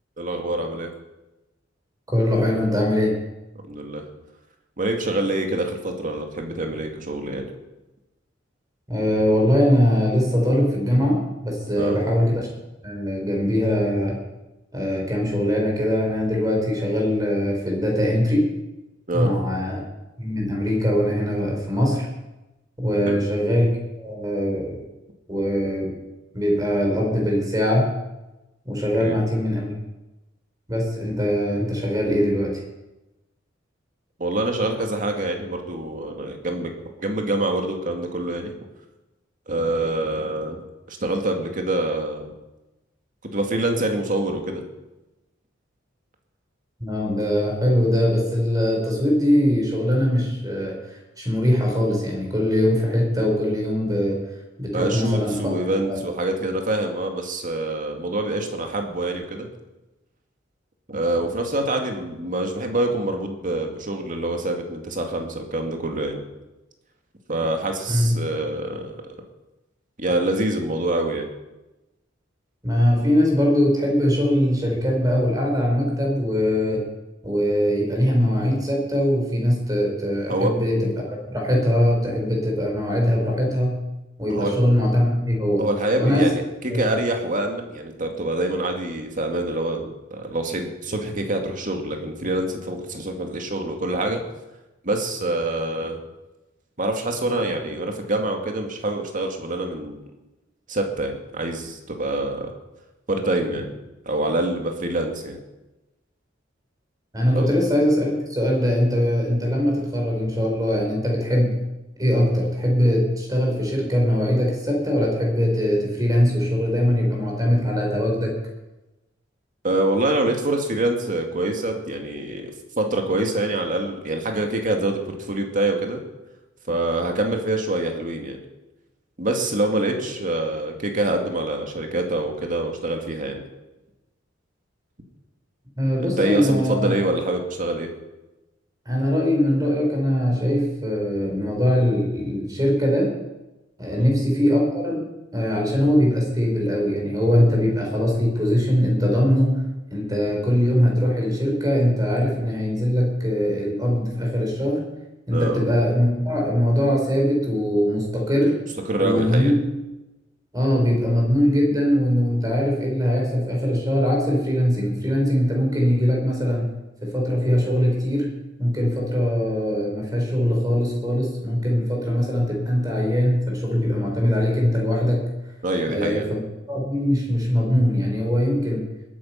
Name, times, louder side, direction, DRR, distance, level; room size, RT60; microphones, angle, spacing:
voice 1, 0.2-0.9 3.6-4.0 4.8-7.5 11.8-12.0 19.1-19.3 23.0-23.2 29.0-29.2 34.2-36.7 37.0-38.5 39.5-40.6 40.9-42.3 43.2-44.6 54.7-59.5 60.9-66.2 67.3-68.9 70.0-71.3 80.3-80.5 84.3-84.6 85.6-94.2 94.8-96.0 96.8-100.0 100.7-102.5 103.1-103.8 104.1-105.4 107.3-107.5 119.6-126.0 126.7-128.4 129.2-133.5 136.0-137.9 144.0-144.1 155.3-155.6 158.9-159.5 175.6-176.3, right 1 dB, 45° right, 3 dB, 2.2 m, -25 dB
voice 2, 2.1-3.1 8.9-12.5 12.8-14.2 14.7-18.4 19.1-19.8 20.2-22.1 22.8-24.8 25.3-25.9 26.3-27.9 28.6-29.7 30.7-32.5 46.8-54.2 54.6-55.4 55.9-56.0 67.9-68.2 72.6-76.8 77.2-83.8 84.2-85.6 85.9-86.3 86.7-86.8 107.1-111.6 112.0-118.3 135.8-137.0 138.8-143.1 143.8-145.0 145.3-149.6 149.9-154.8 155.3-158.6 159.0-159.6 160.5-166.7 167.0-168.3 168.6-175.3 175.9-176.4 176.7-178.8, equal, 20° right, 0 dB, 4.6 m, -21 dB
20.0 x 9.1 x 5.8 m, 1.0 s
head